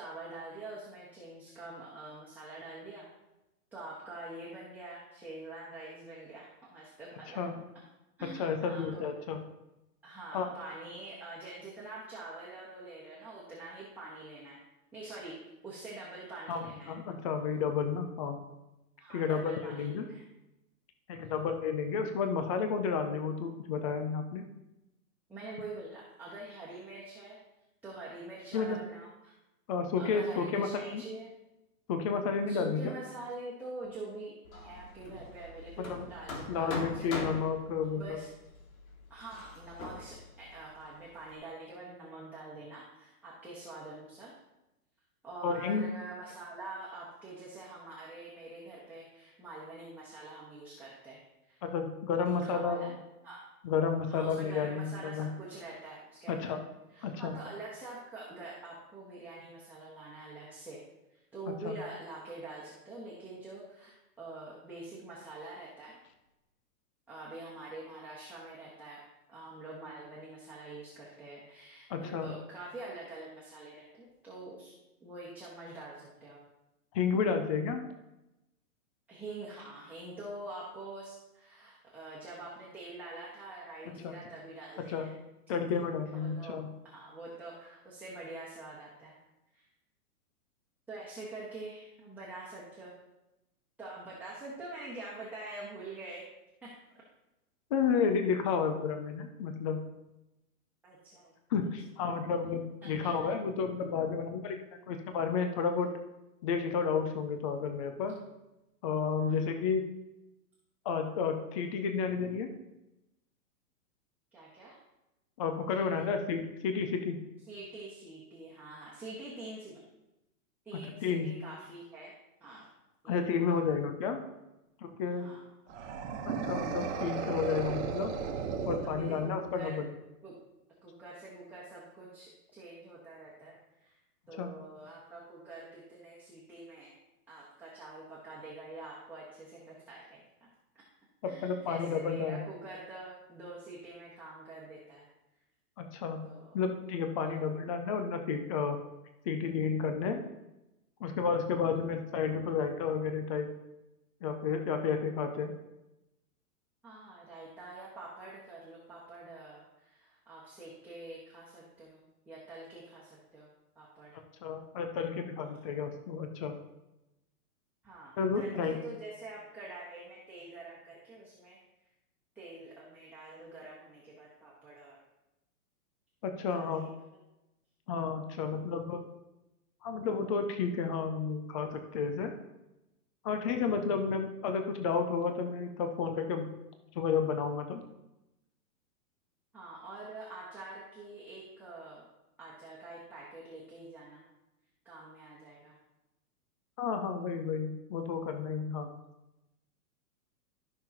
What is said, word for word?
सावा डाल दिया, उसमें चिंग्स का मसाला डाल दिया, तो आपका ये बन गया, शेजवान राइस बन गया मस्त वाला। अच्छा, अच्छा ऐसा भी हाँ तो होता है, अच्छा। हाँ, हाँ, पानी अ, जि जितना आप चावल और वो ले रहे हो ना उतना ही पानी लेना है। नहीं सॉरी, उससे डबल हाँ, पानी लेना है। हाँ, अच्छा वही डबल ना, हाँ। ठीक हाँ, है, डबल डबल ले पानी लेंगे। लेना है। एक डबल ले लेंगे, उसके बाद मसाले कौन से डालने हैं, वो तो कुछ बताया नहीं आपने। मैंने वही बोला, अगर हरी मिर्च है तो हरी मिर्च नहीं मतलब, डालना। अ, सूखे अगर हरी सूखे मिर्च मसाले नहीं नहीं, चाहिए, सूखे मसाले नहीं डालने सूखे क्या? मसाले तो जो भी है आपके घर पे अवेलेबल वो मतलब डाल सकते हो लाल आराम से। मिर्ची, नमक, वो सब। बस, हाँ हाँ, नमक स- अ, बाद में पानी डालने के बाद नमक डाल देना आपके स्वाद अनुसार। और और हिंग। अ, मसाला आपके जैसे हमारे मेरे घर पे मालवनी मसाला हम यूज करते हैं, अच्छा, गरम तीखा मसाला। वाला। हाँ गरम हाँ, मसाला, उसमें गरम बिरयानी मसाला मसाला। सब कुछ रहता है उसके अच्छा, अंदर। हाँ, अच्छा, तो अलग से आप ग, ग, आपको बिरयानी मसाला लाना है अलग से, तो वो भी अच्छा, डा, ला के डाल सकते हो, लेकिन जो बेसिक मसाला रहता है, अ, अभी हमारे महाराष्ट्र में रहता है, अ, हम लोग मालवनी मसाला यूज करते हैं। अच्छा। अ, काफी अलग अलग मसाले रहते हैं, तो उस- वो एक चम्मच डाल सकते हो आप। हिंग भी डालते हैं क्या? हींग, हाँ हींग तो आपको स- अ, जब आपने तेल डाला था राई अच्छा, जीरा तभी डालते अच्छा, हैं। ठीक तड़के है, में डालना वो है, तो, अच्छा। हाँ वो तो उससे बढ़िया स्वाद आता है। तो ऐसे करके बना सकते हो। तो आप बता सकते हो मैंने क्या बताया या भूल गए? अरे, लि- लिखा हुआ है पूरा मैंने, मतलब। अच्छा अच्छा। हाँ, मतलब वो लिखा हुआ है, वो तो मतलब बाद में बनाऊंगा, लेकिन मेरे को इसके बारे में थोड़ा बहुत देख लेता हूँ, डाउट्स होंगे तो अगर मेरे पास। अ, जैसे कि अ, अ, सीटी कितने आने देनी है? क्या क्या? अ, कुकर में क्या बनाया क्या? था, सीटी सीटी सीटी। सीटी सीटी, हाँ हाँ, सीटी तीन सी अच्छा, तीन तीन। सीटी काफी है। हाँ, अच्छा, तीन। तीन में हो जाएगा क्या? क्योंकि हाँ, अच्छा, मतलब तीन से हो जाएगा मतलब। और पानी अभी डालना है उसका कुकर, डबल। कुक, कुकर से कुकर सब कुछ चेंज होता रहता है, अच्छा, तो आपका कुकर कितने सीटी में आपका चावल पका देगा या आपको अच्छे से पता रहेगा। तब मतलब पानी ऐसे डबल मेरा डाल। कुकर तो दो सीटी में काम कर देता है। अच्छा, तो मतलब ठीक है, पानी हाँ डबल डालना है और ना सीट सीटी तीन करने हैं। उसके बाद उसके बाद में साइड में कोई रायता वगैरह टाइप, या फिर या फिर ऐसे ही खाते हैं? हाँ हाँ, रायता या पापड़ कर लो, पापड़ अ, आप सेक के खा सकते हो या तल के खा सकते हो पापड़। अच्छा, अरे तल के भी खा सकते हैं क्या उसको? अच्छा। हाँ, तो तल के राइट। तो जैसे आप कढ़ाई में तेल गरम करके उसमें तेल अ, में डाल दो, गरम होने के बाद पापड़ और अच्छा, तल हाँ, के खा लो। हाँ, अच्छा मतलब। हाँ, मतलब वो तो ठीक है, हाँ वो खा सकते हैं ऐसे। हाँ ठीक है, मतलब मैं अगर कुछ डाउट होगा तो मैं तब फ़ोन करके पूछूंगा जब बनाऊंगा तो। हाँ, और अचार की एक अ, अचार का एक पैकेट लेके ही जाना, काम में आ जाएगा। हाँ, हाँ, वही वही, वो तो करना ही है, हाँ।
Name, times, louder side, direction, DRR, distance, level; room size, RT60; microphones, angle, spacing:
voice 1, 0.0-3.1 3.7-7.4 8.2-9.3 10.0-14.6 14.9-15.3 15.6-16.9 19.0-20.2 21.2-21.4 25.3-27.4 27.8-29.3 30.0-31.3 32.5-34.3 34.6-37.1 37.9-38.3 39.1-44.3 45.2-51.6 52.2-53.0 53.2-53.4 54.1-56.6 56.9-60.8 61.1-66.0 67.1-69.0 69.3-74.7 75.0-76.4 79.1-85.1 85.7-85.8 86.1-86.6 86.8-89.2 89.5-89.7 90.9-92.9 93.8-96.2 96.6-96.7 100.8-101.3 102.1-102.2 103.0-103.1 109.2-109.5 114.3-114.8 115.7-116.1 117.5-119.8 120.6-122.1 122.4-122.7 123.0-123.4 125.1-125.4 128.8-129.9 130.2-130.3 130.8-134.0 134.3-136.9 137.3-140.2 141.2-145.1 146.2-146.5 156.8-163.5 163.7-164.1 167.8-171.6 172.3-175.0 176.5-176.9 183.8-183.9 189.5-192.0 192.4-194.2 194.8-195.8, right 2 dB, 5° right, -7 dB, 1.4 m, -46 dB
voice 2, 8.2-9.4 10.3-10.5 16.5-18.4 19.1-20.1 21.1-24.4 28.5-28.8 29.7-31.0 31.9-32.9 35.9-36.1 36.5-38.2 45.4-45.8 51.6-53.0 53.6-55.3 56.3-56.6 57.0-57.4 61.5-61.8 71.9-72.3 76.9-77.8 84.0-84.1 84.8-85.1 85.5-86.7 97.7-99.8 101.5-105.9 106.4-108.2 108.8-109.9 110.9-112.5 115.4-117.2 120.7-121.3 123.0-124.2 124.8-125.3 126.2-128.2 128.7-129.9 134.3-134.5 141.2-142.4 145.8-146.2 146.5-148.8 149.3-150.2 151.0-153.5 154.2-155.5 164.4-166.5 168.2-168.8 176.2-176.8 177.9-179.0 179.8-182.3 183.2-186.5 187.0-187.8 196.8-198.9, left 6 dB, 25° left, 6 dB, 0.4 m, -32 dB
Hammer, 34.4-41.3, left 3 dB, 65° left, 2.2 m, -42 dB
sound 1, 125.7-129.6, right 6 dB, 50° right, 1.2 m, -35 dB
13.5 x 5.8 x 2.9 m, 0.94 s
hypercardioid pair, 145°, 45 cm